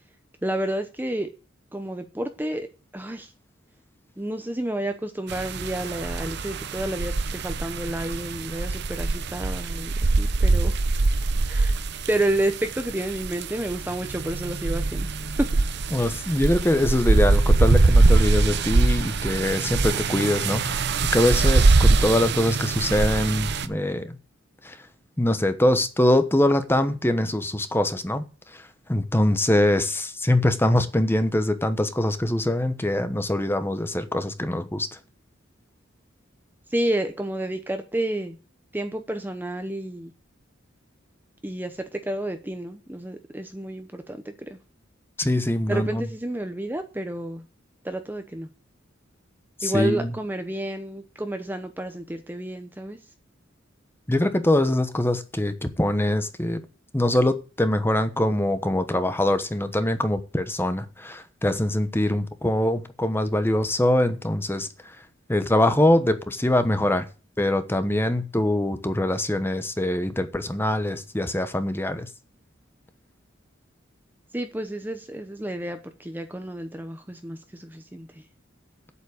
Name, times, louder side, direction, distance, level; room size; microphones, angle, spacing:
voice 1, 0.4-1.3 1.7-2.7 2.9-3.3 4.2-10.7 11.5-11.8 12.1-15.1 15.4-15.6 36.7-38.4 38.7-40.1 41.4-44.6 45.7-47.4 47.8-48.5 49.6-53.0 74.3-78.2, right 1 dB, 10° right, 0.8 m, -30 dB
sound 1, 5.3-23.7, right 3 dB, 60° right, 0.7 m, -23 dB
voice 2, 15.9-20.8 21.1-24.2 24.6-24.8 25.2-28.2 28.9-34.9 45.2-46.1 49.6-50.1 54.1-56.6 56.9-64.7 65.3-67.0 67.4-72.1, left 1 dB, 10° left, 1.0 m, -23 dB
8.4 x 7.4 x 8.2 m
head